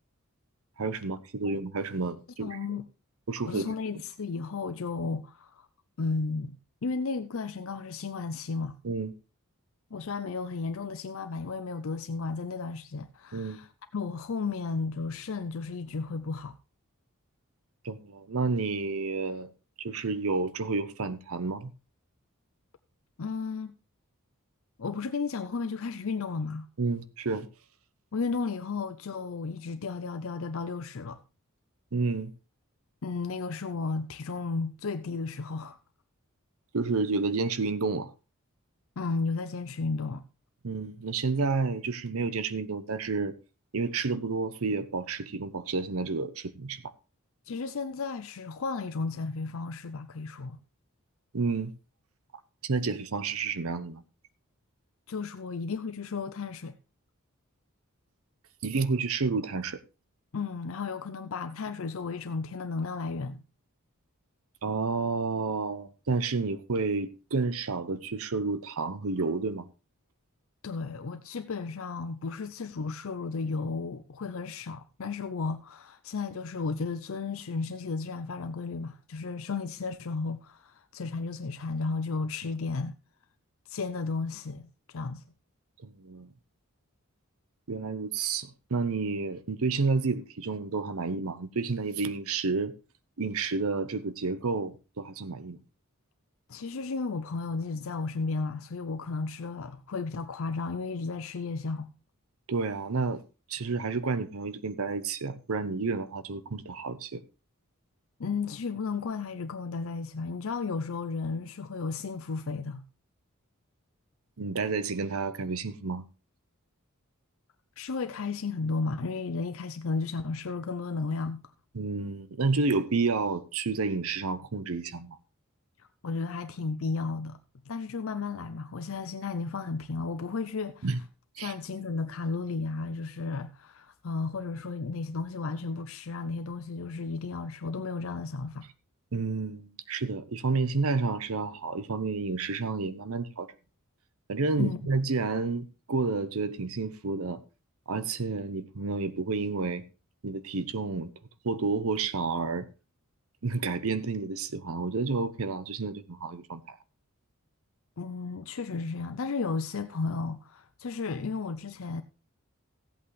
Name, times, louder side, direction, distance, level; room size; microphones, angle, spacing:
voice 1, 0.8-2.6 3.3-3.7 8.8-9.1 13.3-13.6 17.8-19.5 19.8-21.7 26.8-27.5 31.9-32.3 36.7-38.1 40.6-43.3 43.7-46.9 51.3-51.7 52.6-54.0 58.6-59.8 64.6-69.7 85.8-86.3 87.7-92.8 93.2-95.6 102.5-103.2 103.5-107.2 114.4-116.1 121.7-125.2 130.8-131.0 131.4-131.5 139.1-143.5 144.3-147.4 147.9-149.8 150.2-151.1 151.4-152.7 153.4-156.8, right 4 dB, 70° right, 0.8 m, -30 dB
voice 2, 2.4-2.8 3.4-5.7 6.0-8.8 9.9-16.5 23.2-23.7 24.8-26.7 28.1-31.2 33.0-35.8 39.0-40.2 47.5-50.6 55.1-56.7 60.3-63.4 70.6-82.9 83.7-85.2 96.5-101.9 108.2-112.8 117.8-121.4 126.0-127.4 127.7-130.9 131.4-138.7 144.6-144.8 158.0-162.0, left 4 dB, 60° left, 0.5 m, -33 dB
15.0 x 8.4 x 3.2 m
head